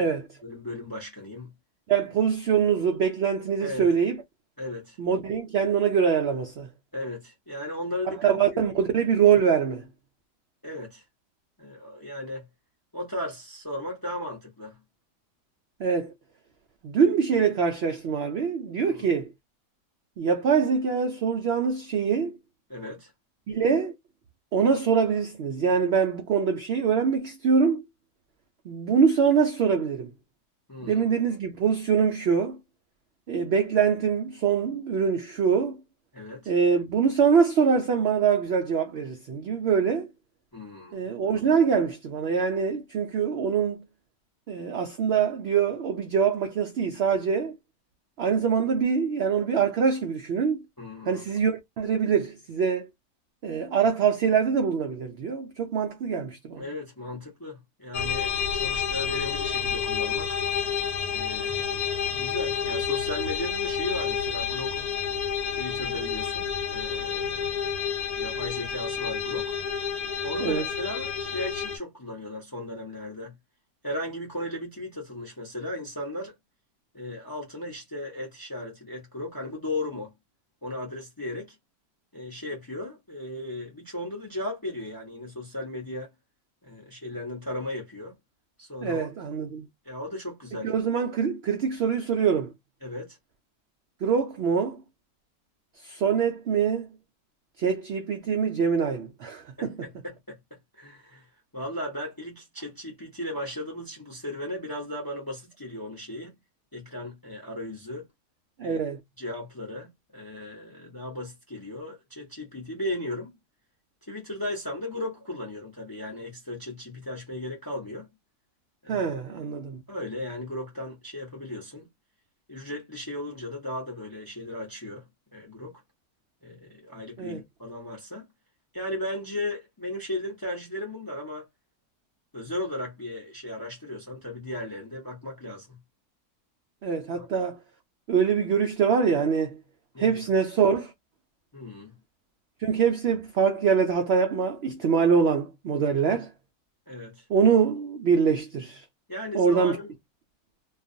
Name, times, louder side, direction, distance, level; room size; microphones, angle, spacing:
voice 1, 0.4-1.5 3.6-3.9 4.6-5.0 6.9-8.7 10.6-11.0 11.6-12.5 12.9-14.8 18.8-19.0 22.7-23.1 30.7-31.0 36.1-36.5 40.5-41.0 50.8-51.2 56.6-60.4 61.1-64.9 65.6-67.7 68.2-69.5 70.2-73.4 73.8-76.3 76.9-80.1 80.6-81.5 82.1-86.1 86.6-88.2 88.6-89.1 89.8-90.7 92.8-93.2 99.6-100.4 100.7-101.2 101.5-106.3 106.7-108.1 108.6-108.8 109.2-113.4 114.1-118.1 118.8-119.1 119.9-121.9 122.5-125.8 126.4-128.3 128.7-131.5 132.3-135.8 137.2-137.3 139.9-140.2 141.5-141.9 145.9-146.2 146.9-147.2 149.1-149.9, left 1 dB, 30° left, 0.4 m, -36 dB
voice 2, 1.9-4.2 5.0-6.7 8.2-9.9 15.8-16.1 16.8-19.3 20.2-22.3 23.5-23.9 24.5-27.8 28.7-30.1 30.8-32.6 33.3-35.8 36.5-40.1 40.9-43.8 44.5-47.6 48.2-50.6 51.1-52.9 53.4-56.6 70.4-70.6 88.8-89.7 90.6-92.5 94.0-94.8 95.8-96.9 97.6-99.7 108.6-109.0 118.9-119.8 127.2-127.4 136.8-137.6 138.1-139.6 140.0-140.9 142.6-146.3 147.3-148.8 149.3-149.8, right 6 dB, 90° right, 0.5 m, -24 dB
sound 1, 57.9-71.8, left 6 dB, 80° left, 1.1 m, -29 dB
2.4 x 2.3 x 2.5 m
omnidirectional pair, 1.6 m